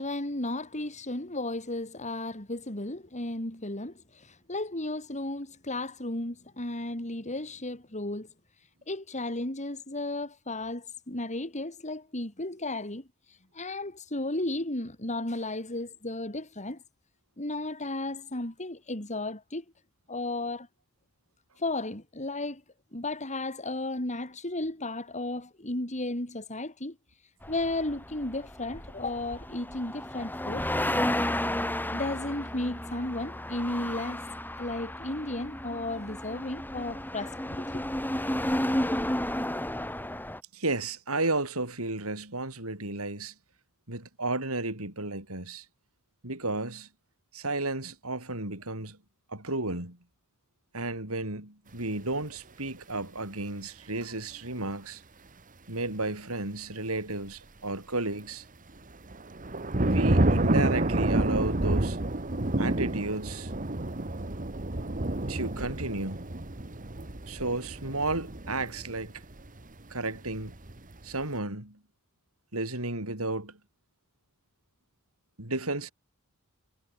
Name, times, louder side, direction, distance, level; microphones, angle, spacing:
voice 1, 0.0-8.3 8.9-13.1 13.5-16.8 17.4-19.6 20.1-20.7 21.6-22.6 22.9-27.0 27.5-30.7 31.9-34.2 34.6-37.8, left 2 dB, 35° left, 5.1 m, -34 dB
sound 1, 27.4-40.4, left 1 dB, 10° left, 7.3 m, -32 dB
voice 2, 40.5-43.3 43.9-45.7 46.2-46.9 47.3-49.0 49.3-50.0 50.7-55.0 55.7-58.5 59.8-62.0 62.6-63.5 65.3-66.3 67.3-69.2 69.9-70.6 71.0-71.8 72.5-73.6 75.4-75.9, right 2 dB, 70° right, 7.2 m, -33 dB
sound 2, 58.8-58.9 59.1-69.6 70.0-71.2, right 1 dB, 40° right, 1.8 m, -29 dB
head